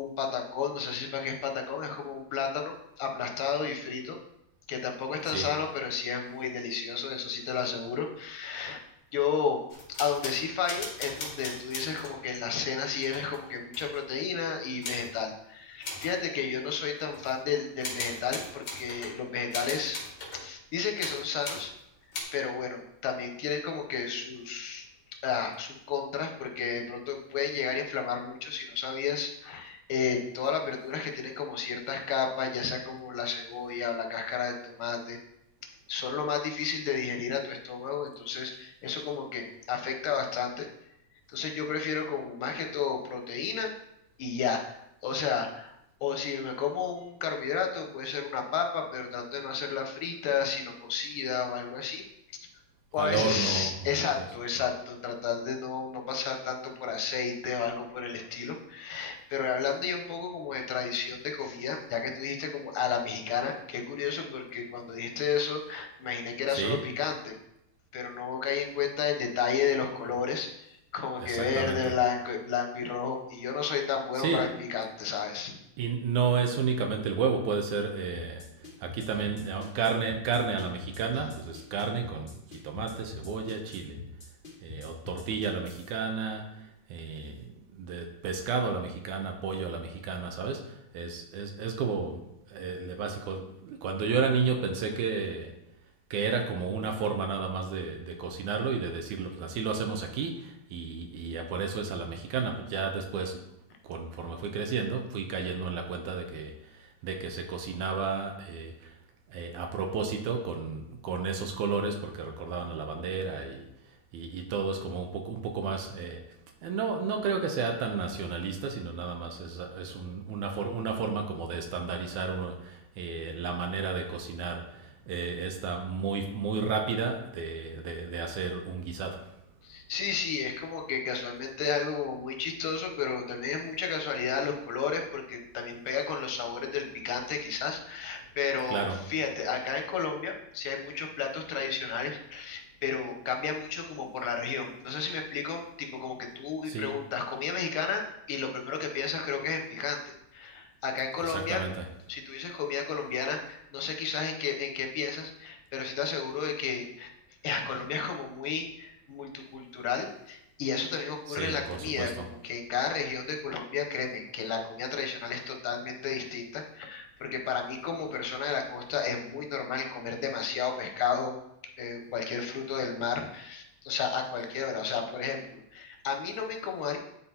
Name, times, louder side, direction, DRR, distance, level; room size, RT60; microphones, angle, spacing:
voice 1, 0.0-4.2 4.7-8.8 9.1-9.6 9.9-20.0 20.3-21.7 22.3-24.9 25.1-35.2 35.9-40.7 41.3-43.7 44.2-45.7 46.0-52.0 52.3-52.5 52.9-67.3 67.9-75.6 129.6-151.6 152.1-157.1 157.4-171.4 171.8-177.0, left 7 dB, 90° left, 4 dB, 2.4 m, -32 dB
sound 1, 9.7-12.2 13.0-14.0 14.8-15.1 15.8-16.1 17.1-17.3 17.8-19.1 19.5-20.5 21.0-21.7 22.1-22.2, left 2 dB, 65° left, 3.1 m, -38 dB
voice 2, 53.0-53.9 54.2-54.3 66.5-66.8 71.2-71.9 74.2-74.5 75.8-84.0 84.6-95.5 96.1-103.4 103.8-109.0 109.3-116.2 116.6-129.3 138.7-139.0 146.6-146.9 151.2-151.9 161.3-162.3, right 5 dB, 75° right, 4 dB, 2.0 m, -32 dB
sound 2, 78.2-85.9, left 4 dB, 35° left, 0.8 m, -44 dB
11.0 x 4.0 x 2.9 m, 0.81 s
omnidirectional pair, 3.8 m